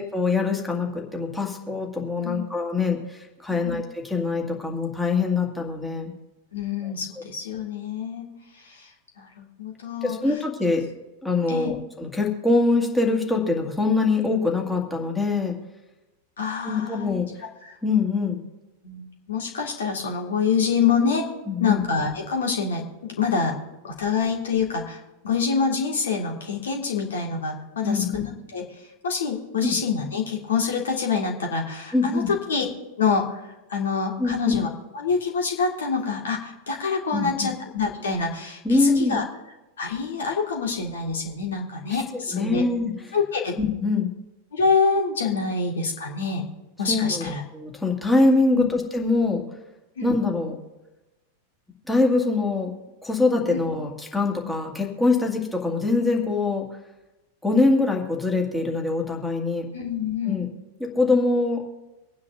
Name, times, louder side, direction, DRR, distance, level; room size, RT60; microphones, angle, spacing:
voice 1, 0.0-6.1 6.8-6.9 10.0-10.8 11.2-15.6 16.6-17.3 17.8-18.4 21.5-21.8 27.8-28.2 29.6-29.8 31.9-32.3 34.2-34.6 37.1-37.5 38.6-39.2 41.9-42.9 43.6-44.1 46.9-49.4 50.0-50.6 51.9-52.7 53.0-56.7 57.4-59.6 60.3-60.5 60.8-61.6, left 3 dB, 5° left, -1 dB, 2.2 m, -23 dB
voice 2, 3.5-3.8 6.5-8.2 8.6-8.9 9.2-10.2 11.5-11.7 16.4-17.1 17.6-17.7 18.8-21.3 21.6-23.6 23.8-28.2 28.5-28.7 29.0-32.7 33.0-33.4 33.7-34.7 34.9-39.2 39.8-42.7 43.1-43.6 44.5-46.5 46.8-47.4 48.5-48.7 50.0-50.2 53.5-53.6 59.7-60.5, left 5 dB, 65° left, 1 dB, 2.0 m, -26 dB
25.0 x 9.6 x 2.7 m, 1.0 s
figure-of-eight pair, 90°, 0 cm